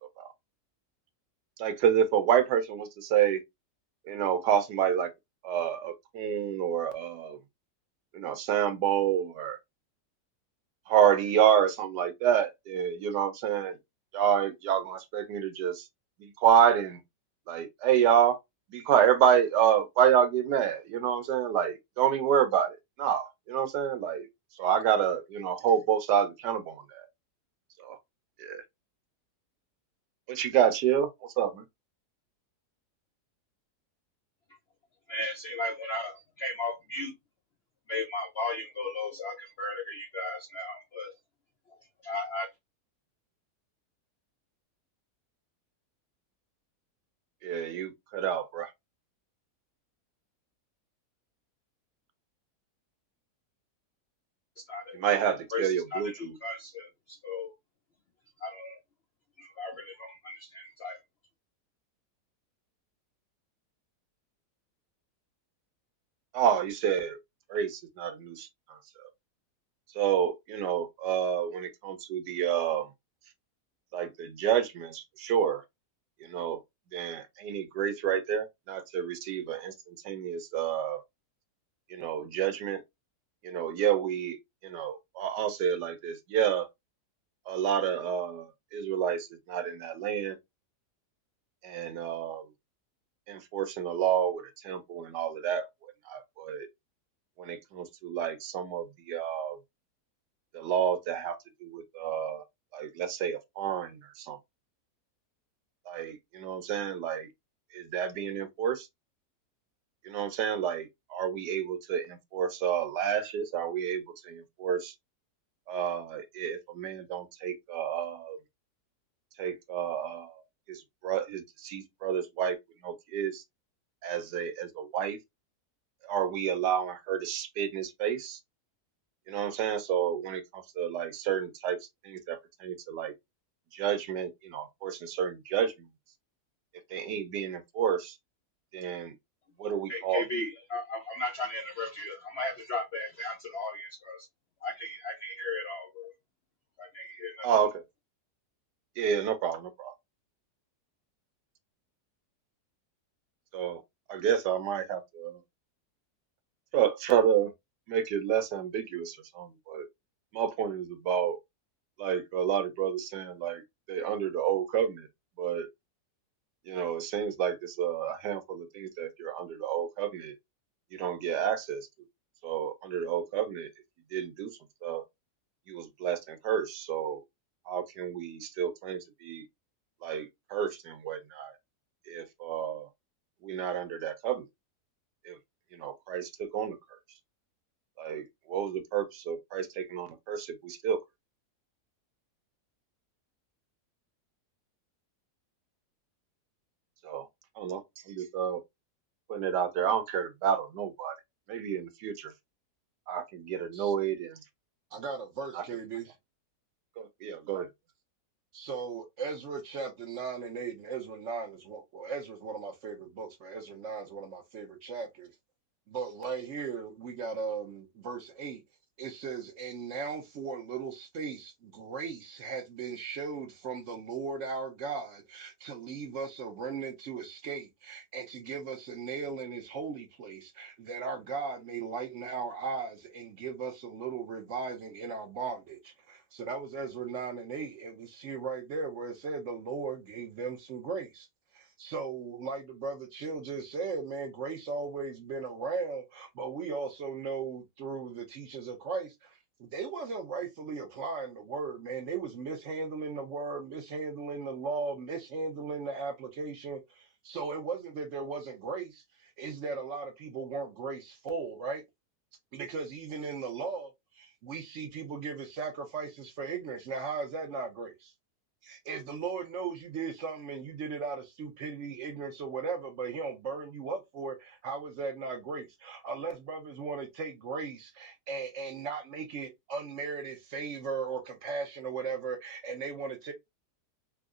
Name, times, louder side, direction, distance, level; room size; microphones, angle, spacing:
voice 1, 1.6-3.4 4.1-5.1 5.4-7.4 8.1-9.6 10.9-13.8 14.1-15.9 16.2-17.0 17.5-18.4 18.7-24.3 24.6-27.1 27.8-28.0 28.4-28.6 30.3-31.6 47.4-48.7 54.9-56.3 66.3-67.2 67.5-69.1 69.9-72.9 73.9-75.6 76.2-76.6 76.9-81.0 81.9-82.8 83.4-84.4 84.6-86.7 87.5-90.4 91.6-92.5 93.3-95.6 96.1-96.7 97.4-99.6 100.5-101.3 101.6-102.4 102.7-104.4 105.9-107.3 107.7-108.9 110.0-114.9 115.7-118.4 119.4-120.4 120.7-122.6 122.8-123.4 124.0-125.2 126.0-128.4 129.3-131.8 132.0-133.1 133.7-135.7 136.9-138.1 138.7-139.1 139.6-140.2 147.4-147.8 149.0-149.9 153.5-153.8 154.1-155.4 156.7-157.5 157.9-159.9 160.3-161.4 162.0-163.6 163.9-165.1 165.4-165.7 166.7-170.3 170.9-171.9 172.4-173.7 174.1-174.5 174.8-175.0 175.7-177.2 177.7-179.4 180.0-181.5 182.1-182.9 183.4-184.4 185.2-185.4 185.7-186.8 188.0-191.0 197.0-197.3 197.6-197.8 198.1-198.6 199.3-201.2 201.5-202.3 203.1-204.4 205.5-205.6 207.0-207.7, right 9 dB, 90° right, 1.3 m, -29 dB
voice 2, 35.1-37.1 37.9-41.1 42.0-42.5 54.6-55.0 55.5-57.5 58.4-58.8 59.4-61.0 139.9-144.3 144.6-146.1 146.8-147.5, left 2 dB, 70° left, 0.6 m, -36 dB
voice 3, 204.9-206.1 208.5-215.3 215.9-218.6 219.0-241.3 241.5-249.3 249.6-261.8 262.5-268.1 268.6-283.3, right 5 dB, 60° right, 0.9 m, -37 dB
4.5 x 2.1 x 2.3 m
omnidirectional pair, 1.7 m